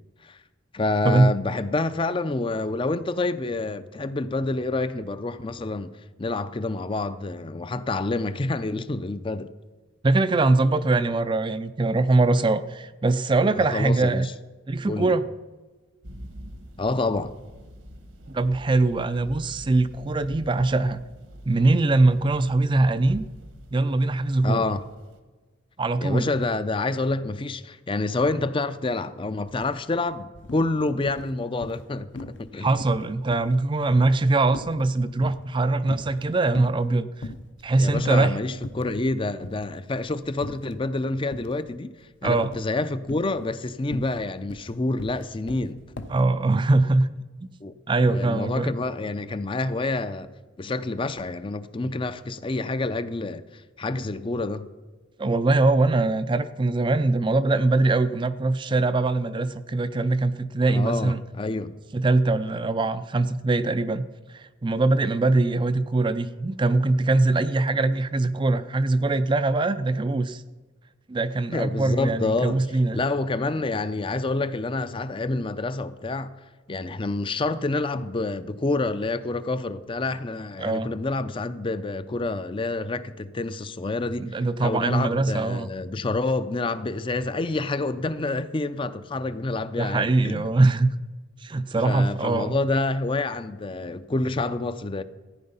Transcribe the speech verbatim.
طب انت فبحبها فعلا. و- ولو انت طيب آه، بتحب البادل، ايه رأيك نبقى نروح مثلا نلعب كده مع بعض، آه، وحتى اعلمك يعني ال- البادل. ده كده كده هنظبطه يعني مرة، يعني كده نروحوا مرة سوا. بس أقول لك على خلاص يا حاجة، باشا، ليك في قول لي. الكورة؟ اه طبعا. طب حلو بقى، أنا بص الكورة دي بعشقها. منين لما نكون أنا وأصحابي زهقانين، يلا بينا حجز كورة اه على يا باشا، طول. ده ده عايز اقول لك مفيش يعني، سواء انت بتعرف تلعب او ما بتعرفش تلعب، كله بيعمل الموضوع ده. حصل، أنت ممكن يكون مالكش فيها أصلا بس بتروح تحرك نفسك كده، يا نهار أبيض، تحس يا أنت باشا رايح. ماليش في الكوره ايه ده ده ف- شفت فتره البدل اللي انا فيها دلوقتي دي، انا كنت اه زيها في الكوره بس سنين بقى، يعني مش شهور، لا سنين. اه ايوه فاهمك الموضوع كان بقى. وا- يعني كان معايا هوايه بشكل بشع، يعني انا كنت ممكن افكس اي حاجه لاجل حجز الكوره ده. والله اه، وانا انت عارف كنا زمان، ده الموضوع بدأ من بدري قوي، كنا بنلعب كوره في الشارع بقى بعد المدرسه وكده، الكلام ده كان في ابتدائي مثلا، اه ايوه. في ثالثه ولا رابعه خمسه ابتدائي تقريبا. الموضوع بدأ من بدري، هوايه الكوره دي انت ممكن تكنسل اي حاجه لاجل حجز الكوره، حجز الكوره يتلغى بقى ده كابوس، ده كان اكبر بالظبط يعني اه. كابوس لينا. لا وكمان يعني عايز اقول لك اللي انا ساعات ايام المدرسه وبتاع، يعني احنا مش شرط نلعب ب- بكوره اللي هي كوره كفر وبتاع، لا احنا يعني اه كنا بنلعب ساعات ب- بكوره اللي هي راكت التنس الصغيره دي، ده ده او طبعا ايام نلعب المدرسه اه. ب- بشراب، نلعب بازازه، اي حاجه قدامنا ينفع تتحرك بنلعب ده بيها عادي. حقيقي اه. ف- صراحه اه. فالموضوع ده هوايه عند كل شعب مصر ده.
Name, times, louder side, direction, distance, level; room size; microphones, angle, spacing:
voice 1, 0.7-9.5 13.6-14.2 14.8-15.2 16.8-17.3 24.4-24.8 26.0-32.7 37.8-41.9 42.2-45.8 47.6-47.7 48.0-50.3 50.6-54.7 60.7-61.8 71.5-72.7 72.9-76.3 76.7-90.5 91.8-95.0, left 2 dB, 25° left, 0.5 m, -28 dB
voice 2, 10.0-14.3 14.7-15.2 18.3-21.0 21.4-23.3 23.7-24.7 25.8-26.3 32.6-37.3 37.6-38.4 42.2-42.5 46.1-47.1 47.4-47.5 47.9-48.7 55.2-61.2 61.9-70.4 71.1-73.0 80.6-80.9 84.2-85.7 89.8-90.9 91.4-92.6, right 2 dB, 25° right, 0.4 m, -22 dB
sound 1, 16.0-25.2, equal, 75° right, 1.3 m, -45 dB
Walking Wood, 29.5-29.7 30.0-30.7 31.1-31.9 32.2-32.5 32.8-35.6 35.9-36.8 37.2-37.6 38.0-38.2 38.6-39.1 39.4-40.8 41.3-41.7 42.3-42.7 43.0-46.3, left 2 dB, 65° left, 0.8 m, -39 dB
14.5 x 9.7 x 5.5 m
head